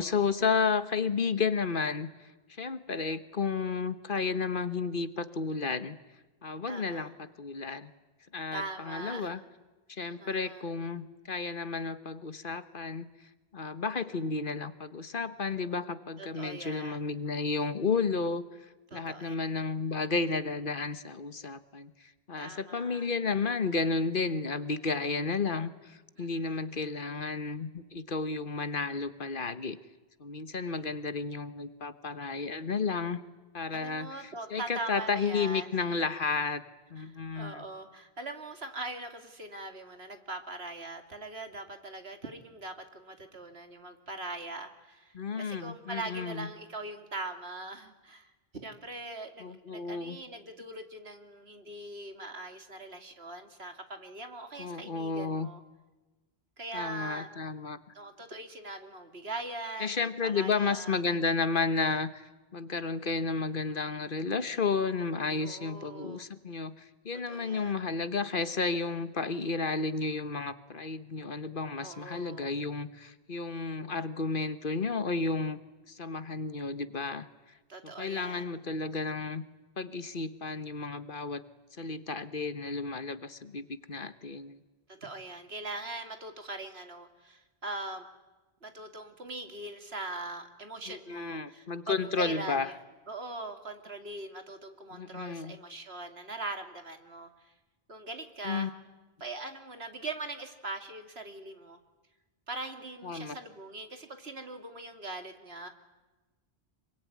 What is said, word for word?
So, sa kaibigan naman, siyempre kung kaya namang hindi patulan, ah, 'wag na lang Oo. patulan. At Tama. pangalawa, siyempre Mm. kung kaya naman mapag-usapan, ah, bakit hindi na lang pag-usapan, 'di ba, kapagka Totoo medyo 'yan. lumamig na yung ulo, lahat Totoo 'yan. naman ng bagay nadadaan sa usapan. Ah, sa Tama. pamilya naman gano'n din, ah, bigayan na lang, hindi naman kailangan ikaw yung manalo palagi. So, minsan maganda rin yung nagpaparaya na lang Alam para mo ta sa tama ka ikatahimik diyan. ng lahat, mm. Oo. Alam mo sang-ayon ako sa sinabi mo na nagpaparaya. Talaga dapat talaga ito rin yung dapat kong matutunan, yung magparaya. Kasi Hmm, kung palagi na mm. lang ikaw yung tama, siyempre nag nag-ano, Oo. eh, nagdudulot yun ng hindi maayos na relasyon sa kapamilya mo o kaya sa kaibigan Oo. mo. Kaya Tama, tama. oo, totoo yung sinabi mo, Eh, bigayan, siyempre 'di ba mas magparaya. maganda naman na magkaroon kayo ng magandang relasyon, maayos yung Oo. pag-uusap niyo. Yun Totoo naman yung 'yan. mahalaga kaysa yung paiiralin niyo yung mga pride niyo. Ano bang mas mahalaga, Oo. yung yung argumento niyo o yung samahan niyo, 'di ba? So, Totoo kailangan 'yan. mo talaga ng pag-isipan yung mga bawat salita din na lumalabas sa bibig natin. Totoo 'yan. Kailangan matuto ka ring ano, um, matutong pumigil sa emosyon mo. Mm, 'Wag magkontrol ba. pairalin oo, kontrolin, matutong kumontrol sa Mm. emosyon na nararamdaman mo. Kung galit ka, Hmm. pa-i-ano mo na, bigyan mo ng espasyo yung sarili mo para hindi mo siya Tama. salubungin. Kasi 'pag sinalubong mo yung galit niya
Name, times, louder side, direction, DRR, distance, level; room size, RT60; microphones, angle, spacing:
voice 1, 0.0-2.1 2.6-5.9 6.4-7.9 8.3-9.4 9.9-13.1 13.5-18.4 18.9-21.9 22.3-29.8 30.2-33.2 33.5-34.1 34.5-36.6 36.9-37.6 45.1-46.5 49.4-50.2 54.6-55.5 56.7-57.8 59.8-75.6 75.9-77.3 78.0-79.4 79.8-81.4 81.8-84.6 90.9-92.7 94.9-95.6 98.4-98.7 103.0-103.3, left 4 dB, 55° left, 12 dB, 1.4 m, -32 dB
voice 2, 6.7-7.1 8.5-9.4 10.2-10.6 16.2-17.0 18.9-19.3 22.4-23.1 26.2-26.5 33.7-36.1 37.0-55.6 56.6-57.3 57.9-61.0 65.4-66.3 67.1-67.8 71.8-72.5 77.7-78.5 84.9-88.1 88.6-92.7 93.1-97.5 97.9-98.7 99.2-101.8 102.5-105.7, right 2 dB, 75° right, 6 dB, 2.9 m, -41 dB
26.5 x 23.5 x 9.5 m, 1.2 s
omnidirectional pair, 1.1 m